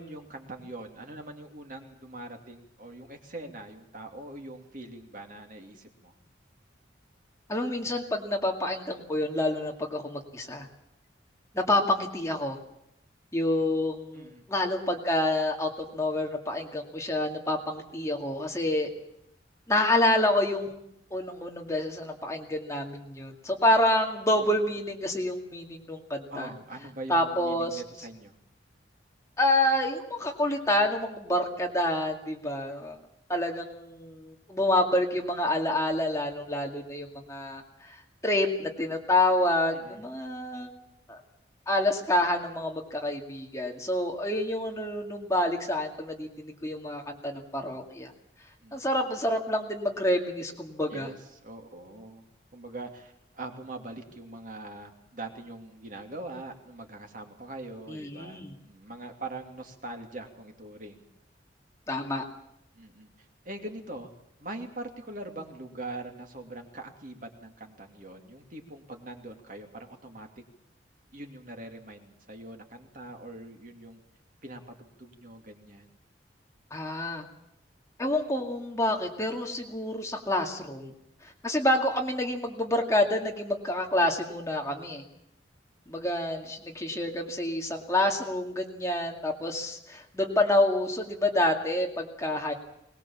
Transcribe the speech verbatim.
yung kantang yon, ano naman yung unang dumarating o yung eksena, yung tao o yung feeling ba na naiisip mo? Alam mo, minsan pag napapakinggan ko yun, lalo na pag ako mag-isa, napapangiti ako. Yung, lalo pagka out of nowhere napakinggan ko siya, napapangiti ako. Kasi, naaalala ko yung unang-unang beses na napakinggan namin yun. So, parang double meaning kasi yung meaning ng kanta. Oh, ano ba yung Tapos, meaning sa inyo? Ah, uh, yung mga kakulitan, yung mga barkadahan, di ba? Talagang bumabalik yung mga alaala, lalong-lalo na yung mga trip na tinatawag, yung mga alaskahan ng mga magkakaibigan. So, ayun yung nanunumbalik sa akin pag nadidinig ko yung mga kanta ng parokya. Ang sarap, ang sarap lang din mag-reminisce, kumbaga. Yes, oo. Kumbaga, uh, bumabalik yung mga dati yung ginagawa, nung magkakasama pa kayo, mm-hmm. diba? Mga parang nostalgia kung ituring. Tama. Mm-hmm. Eh, ganito, may particular bang lugar na sobrang kaakibat ng kantang yon? Yung tipong pag nandoon kayo, parang automatic, yun yung nare-remind sa'yo na kanta or yun yung pinapatugtog nyo, ganyan? Ah, ewan ko kung bakit, pero siguro sa classroom. Kasi bago kami naging magbabarkada, naging magkakaklase muna kami. Baga, nag-share kami sa isang classroom, ganyan. Tapos, doon pa nauuso, di ba dati, pagka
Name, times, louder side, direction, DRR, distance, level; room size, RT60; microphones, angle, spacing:
voice 1, 0.0-6.1 14.1-14.4 26.3-28.3 39.7-40.0 48.6-48.9 50.9-52.2 52.5-61.0 62.7-64.1 64.4-70.4 71.1-74.0 74.4-75.9, right 2 dB, 45° right, 4 dB, 2.7 m, -42 dB
voice 2, 7.5-10.7 11.5-12.6 13.3-18.9 19.7-20.8 21.1-26.5 27.1-27.8 29.4-33.0 33.3-38.0 38.2-40.7 41.1-41.2 41.7-48.1 48.7-51.1 57.9-58.5 61.9-62.2 76.7-77.3 78.0-80.9 81.4-85.0 85.9-92.5, left 1 dB, 15° left, 2 dB, 2.3 m, -28 dB
21.0 x 20.5 x 7.3 m, 0.79 s
head